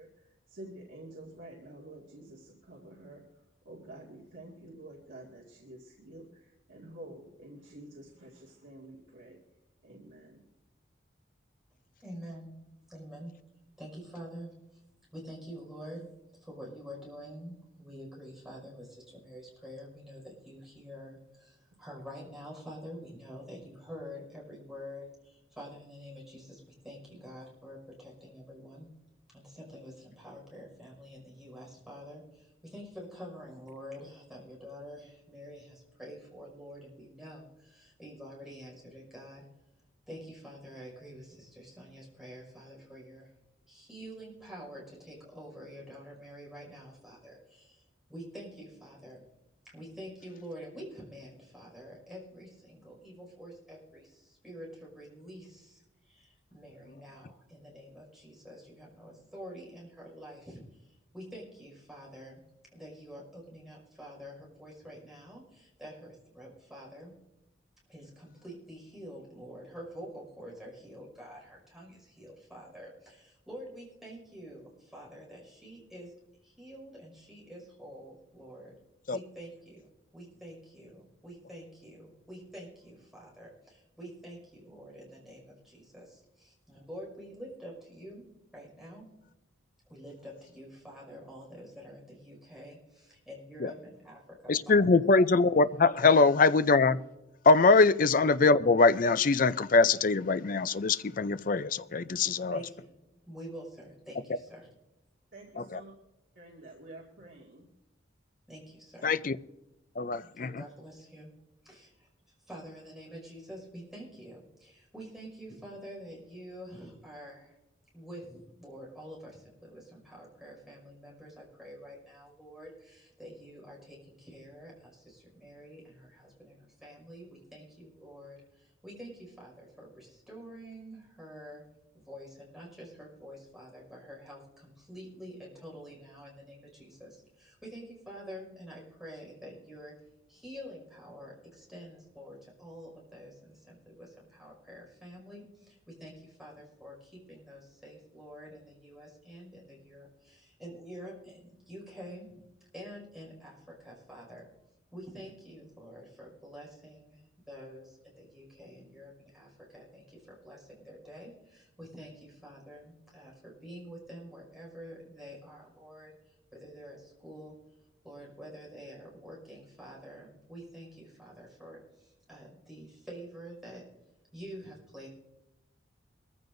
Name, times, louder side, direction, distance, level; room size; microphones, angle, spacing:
voice 1, 0.0-3.2 3.7-9.4 9.8-10.4 27.1-27.2 105.3-105.9 106.4-107.7, right 1 dB, 75° right, 2.1 m, -49 dB
voice 2, 12.0-12.5 12.9-13.3 13.8-14.8 15.1-16.1 16.3-28.9 29.3-39.5 40.1-43.3 43.7-49.2 49.6-62.4 62.7-67.1 67.9-76.1 76.4-78.8 79.1-89.1 89.9-95.0 102.5-102.9 103.3-104.7 108.5-109.1 110.4-111.3 111.6-112.1 112.5-117.6 117.9-131.7 131.9-139.9 140.3-152.3 152.7-154.5 154.9-167.5 168.0-173.8 174.3-175.1, equal, ahead, 5.3 m, -47 dB
voice 3, 94.5-97.0 97.4-102.6 105.6-105.8 109.0-109.4 110.0-110.6, left 3 dB, 40° left, 0.4 m, -23 dB
22.5 x 15.0 x 2.6 m
head